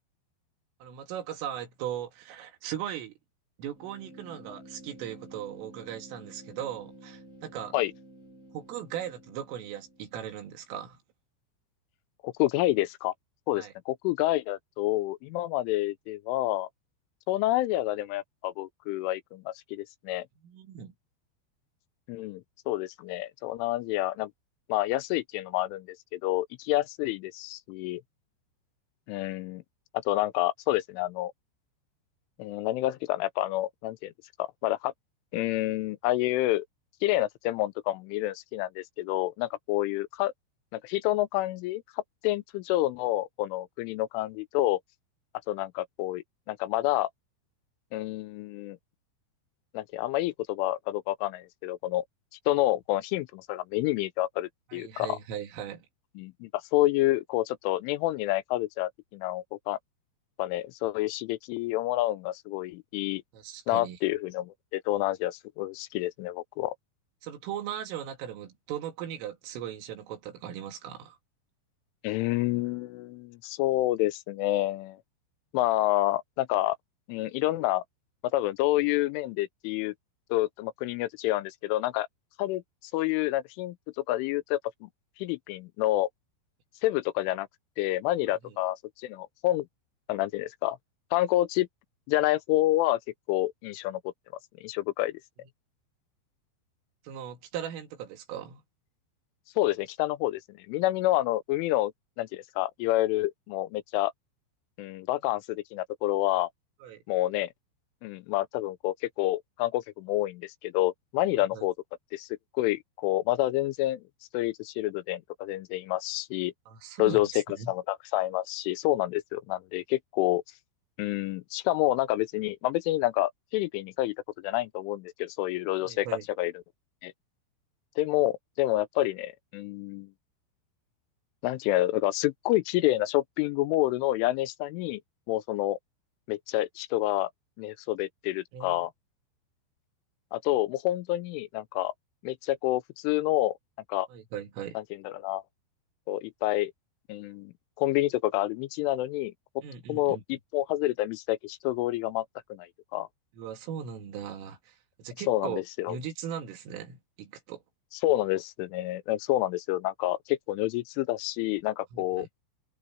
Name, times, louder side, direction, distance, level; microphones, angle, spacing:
voice 1, 0.8-3.2 3.6-7.8 8.5-11.0 13.5-13.7 20.4-20.9 54.7-55.9 63.3-64.0 67.2-71.2 88.4-88.6 97.0-98.6 106.8-107.0 111.3-111.7 116.7-117.7 125.8-126.2 138.5-138.9 144.1-144.8 149.6-150.2 153.3-155.6 155.9-157.6 161.9-162.3, right 9 dB, 85° right, 5.0 m, -38 dB
sound 1, 3.8-10.4, right 1 dB, 20° right, 4.6 m, -51 dB
voice 2, 12.2-13.1 13.5-16.7 17.3-20.2 22.1-22.4 22.7-24.3 24.7-28.0 29.1-29.6 30.1-31.3 32.4-34.1 34.4-34.9 35.3-36.6 37.0-40.3 40.7-41.8 42.2-44.8 45.5-47.1 47.9-48.8 49.7-52.0 52.5-55.2 56.2-59.8 60.4-63.2 63.7-66.7 72.0-75.0 75.5-76.8 77.1-77.8 78.3-79.9 80.3-82.1 82.4-82.6 82.9-83.8 84.1-84.9 85.2-86.1 86.8-87.5 87.8-89.7 90.1-90.8 91.1-91.7 92.1-93.0 93.3-94.1 94.6-95.1 99.6-101.9 102.2-104.1 104.8-106.5 107.1-107.5 108.0-111.7 112.1-112.3 112.6-114.0 114.3-116.5 117.0-117.3 117.7-120.4 121.0-126.1 126.4-126.5 127.0-127.1 128.0-130.1 131.4-135.0 135.3-135.8 136.3-137.3 137.6-138.9 140.3-141.9 142.2-143.6 143.9-144.1 144.8-145.4 146.1-146.7 147.1-147.5 147.8-149.3 149.9-153.1 155.3-156.0 158.0-162.3, left 16 dB, 90° left, 3.2 m, -28 dB
omnidirectional pair, 5.7 m